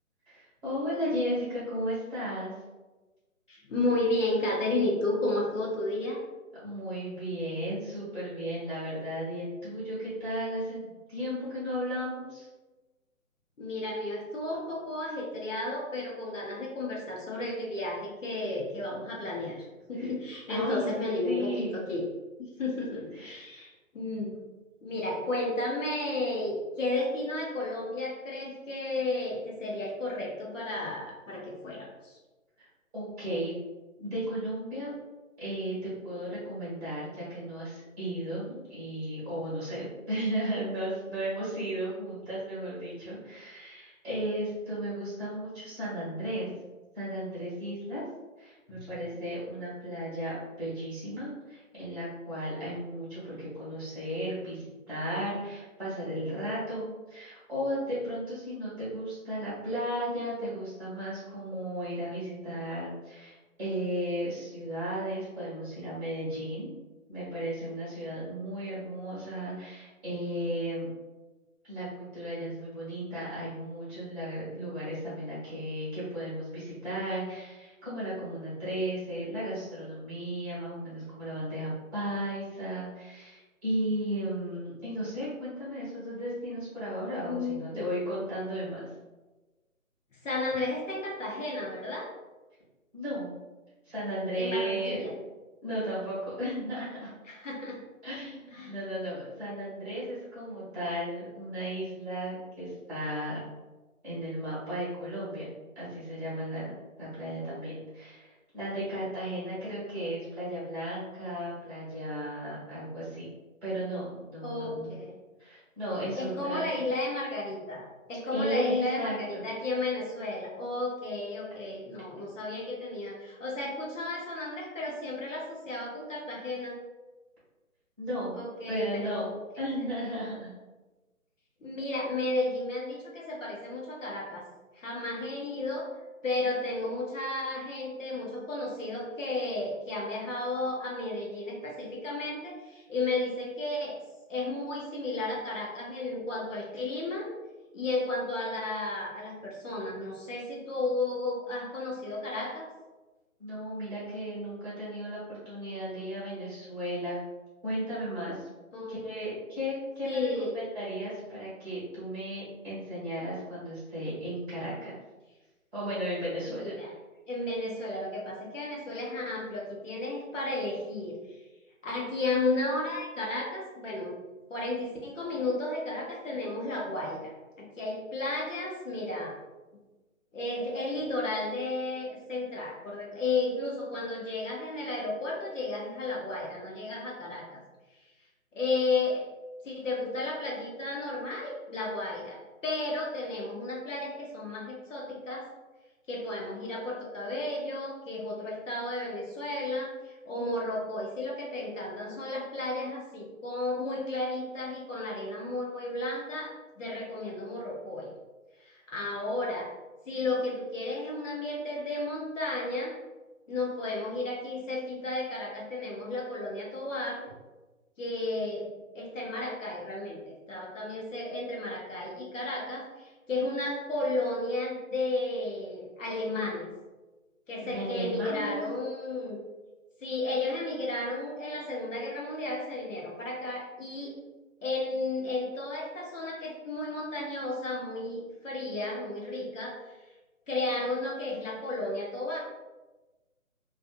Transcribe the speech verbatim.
Hola Jessica, ¿cómo estás? Muy bien, Katherine. ¿Y tú cómo estuvo tu día? Muy bien, súper bien, la verdad. ¿Y el tuyo qué tal? Hace tiempo que no hablamos. Mira, el mío estuvo un poco ajetreado, pero con ganas de conversar sobre el viaje que, que vamos a planear. Entonces Ay, me animo un poquito sí. aquí. Mm, Mira, cuéntame, ¿qué destino de Colombia crees que, que sería el correcto para, para que fuéramos? Ok, de Colombia eh, te puedo recomendar, ya que no has ido, y, o no sé, no, has- no hemos ido juntas, mejor dicho. Esto me gusta mucho San Andrés, San Andrés Islas. Me parece una playa bellísima en la cual hay mucho por qué conocer, visitar, pasar el rato. O de pronto si no te gusta la playa, te gusta más como ir a visitar eh, ciudades, podemos ir a Medellín. Me parece una ciudad muy hermosa. eh, la cultura allá es muy bonita. Hay muchos la- lugares también a que, que podemos visitar, como la Comuna trece, la gastronomía, más o menos como la bandeja paisa. Y, mm, y no sé, cuéntame de esos dos destinos por ahora, o si no, te voy Mm, contando de más. San Andrés está en Cartagena, ¿verdad? No, San En Andrés, Barranquilla. no tampoco. No, no, no. San Andrés es como tal una isla que está en el mapa de Colombia. Así se llama la, la playa también. La de Cartagena creo que es Playa Blanca, playa, algo así. Pero no, no, no, Ok. no, es Es como la otra. isla de Margarita. Es como la isla de Margarita Exacto. aquí en Venezuela. Ok, ok. No, no sabía que tenía. O sea, he escuchado de San Andrés, pero siempre lo asociaba con Cartagena. No, Ok, pero pero no. qué chévere. Mira, Medellín me han dicho que se parece mucho a Caracas. Jamás he ido, pero tengo mucha gente, muchos conocidos que, que han viajado a Medellín específicamente y me dicen que es, es muy similar a Caracas en cuanto al clima y en cuanto a la, a las personas. No sé si tú has conocido Caracas. No, mira que nunca he tenido la oportunidad de ir a Venezuela. Cuéntame más. Oh, ¿Qué, qué, qué me sí. recomendarías para que tú me enseñaras cuando esté en Caracas? O bueno, en Venezuela. Mira, en Venezuela, lo que pasa es que Venezuela es amplio, aquí tienes para elegir. Aquí a una hora de Caracas, bueno, cuarenta y cinco minutos de Caracas tenemos La Guaira. Aquí hay playas, mira, es el litoral de central, por de- e incluso cuando llegas en el aeropuerto, llegas a La Guaira, no llegas a Caracas. Eh, si te gusta la playita normal, La Guaira, pero tenemos unas playas que son más exóticas, que podemos ir a Puerto Cabello, que es otro estado de Venezuela, o Morrocoy, si lo que te encantan son las playas así, con, muy claritas y con la arena muy, muy blanca, te recomiendo Morrocoy. Ahora, si lo que tú quieres es un ambiente de montaña, nos podemos ir aquí cerquita de Caracas, tenemos la Colonia Tovar, que está en Maracay realmente, está también cer- entre Maracay y Caracas, que es una colonia de alemanes que ¿De se que alemanes? emigraron, sí, ellos emigraron en la Segunda Guerra Mundial, se vinieron para acá y en, en toda esta zona que es muy montañosa, muy fría, muy rica, crearon lo que es la Colonia Tovar.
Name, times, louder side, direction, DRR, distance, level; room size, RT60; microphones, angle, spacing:
voice 1, 0.3-2.5 6.6-12.5 19.9-20.1 20.5-20.9 21.2-21.8 23.1-23.4 32.6-32.7 32.9-33.5 34.0-34.9 35.4-46.5 46.9-48.0 48.4-66.7 67.1-71.0 71.6-88.8 92.9-93.3 93.8-95.0 95.6-97.1 98.0-103.4 104.0-105.5 105.7-106.6 107.0-113.3 113.6-115.0 115.4-116.9 118.3-119.4 128.0-128.4 128.7-129.3 129.6-130.6 153.4-157.2 157.6-158.5 158.9-160.2 160.5-164.9 165.7-166.7 227.6-228.6, equal, 10° right, -10 dB, 1.1 m, -35 dB
voice 2, 3.5-6.2 13.6-22.0 22.6-24.4 24.8-32.2 48.7-48.8 87.2-87.9 90.2-92.1 94.4-95.1 97.3-97.8 98.5-98.7 114.4-115.1 116.1-126.8 128.3-129.3 131.6-134.5 134.7-135.9 136.2-144.0 144.3-147.3 147.7-152.7 158.7-159.0 160.0-160.6 166.4-166.9 167.3-171.2 171.8-174.2 174.5-179.3 180.3-187.6 188.5-189.3 189.6-195.4 196.1-208.1 208.6-209.7 210.1-212.9 213.5-217.2 218.0-220.2 220.5-226.7 227.5-229.4 230.0-234.1 234.6-240.0 240.5-242.4, left 2 dB, 60° left, -3 dB, 0.8 m, -33 dB
2.5 x 2.4 x 2.5 m, 1.2 s
hypercardioid pair, 165°, 42 cm